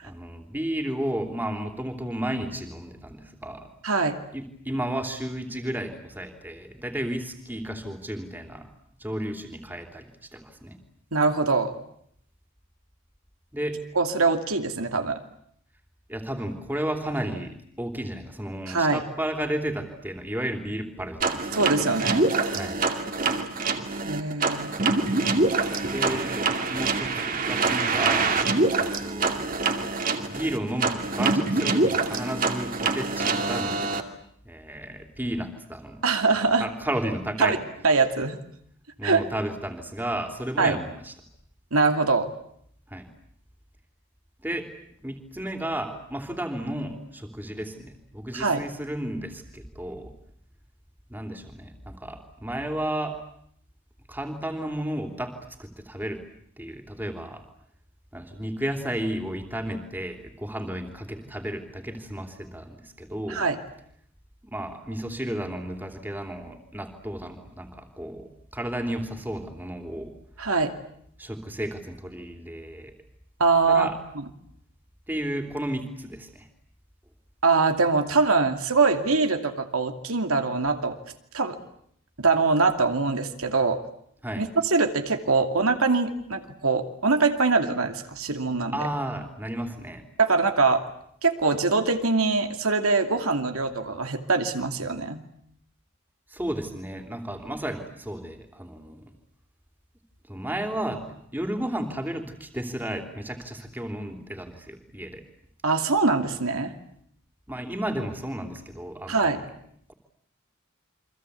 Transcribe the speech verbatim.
あのビールをまあもともと毎日飲んでたんですが、はい。い今は週いちぐらいに抑えて、だいたいウイスキーか焼酎みたいな蒸留酒に変えたりしてますね。なるほど。結構で、それは大きいですね、多分。いや多分これはかなり大きいんじゃないか。そのはい。下っ腹が出てたっていうのは、いわゆるビールっ腹ですね。そうですよね。はい。えで、もう一つふたつめが、えっと、ビールを飲むとき、バーベキューするときに必ずポテチだの、えーピーナッツだの、カカロリーの高い高いやつ。ものを食べてたんですが、それもはい。やめました。なるほど。はい。で、みっつめが、まあ、普段の食事ですね。僕自はい。炊するんですけど、なんでしょうね。なんか、前は簡単なものをガッと作って食べるっていう、例えば、なんでしょう、肉野菜を炒めてご飯の上にかけて食べるだけで済ませてたんですけど、はい。まあ、味噌汁だの、ぬか漬けだの、納豆だの、なんかこう、体に良さそうなものをはい。食生活に取り入れたあらっていう、このみっつですね。あー、でも多分すごいビールとかが大きいんだろうなと、多分だろうなと思うんですけど、はい。味噌汁って結構お腹になんかこう、お腹いっぱいになるじゃないですか、汁物なんで。ああ、なりますね。だからなんか結構自動的にそれでご飯の量とかが減ったりしますよね。そうですね。なんかまさにそうで、あの、前は夜ご飯食べるときですらめちゃくちゃ酒を飲んでたんですよ、家で。あ、そうなんですね。まあ今でもそうなんですけど、あの、はい。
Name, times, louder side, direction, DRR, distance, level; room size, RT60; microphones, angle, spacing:
voice 1, 0.0-3.7 4.3-8.7 9.0-10.8 13.5-13.8 16.1-21.8 22.5-22.9 24.6-24.7 25.9-28.4 28.8-29.6 30.2-33.8 34.4-36.0 36.6-37.6 39.0-41.1 42.9-43.1 44.4-44.7 45.0-50.1 51.1-53.2 54.1-56.2 56.6-57.4 58.1-63.4 64.4-70.1 71.2-72.9 73.7-74.0 75.1-76.5 84.2-84.5 88.7-90.0 96.3-99.1 100.3-105.2 107.5-109.4, right 1 dB, 10° right, 5 dB, 3.2 m, -33 dB
voice 2, 3.8-4.2 11.1-11.7 13.9-15.2 18.7-19.0 21.5-22.3 24.0-24.7 36.0-36.7 37.4-37.6 37.8-38.4 39.0-39.3 40.6-40.8 41.7-42.3 48.3-48.6 63.3-63.6 70.4-70.7 73.4-73.9 74.2-74.3 77.4-81.0 81.3-81.6 82.2-83.8 84.4-88.8 90.2-90.8 91.2-95.2 105.6-106.7 109.1-109.4, right 4 dB, 80° right, 6 dB, 2.5 m, -23 dB
sound 1, 21.2-34.0, right 3 dB, 40° right, 2.4 m, -25 dB
29.0 x 24.5 x 8.3 m, 0.68 s
head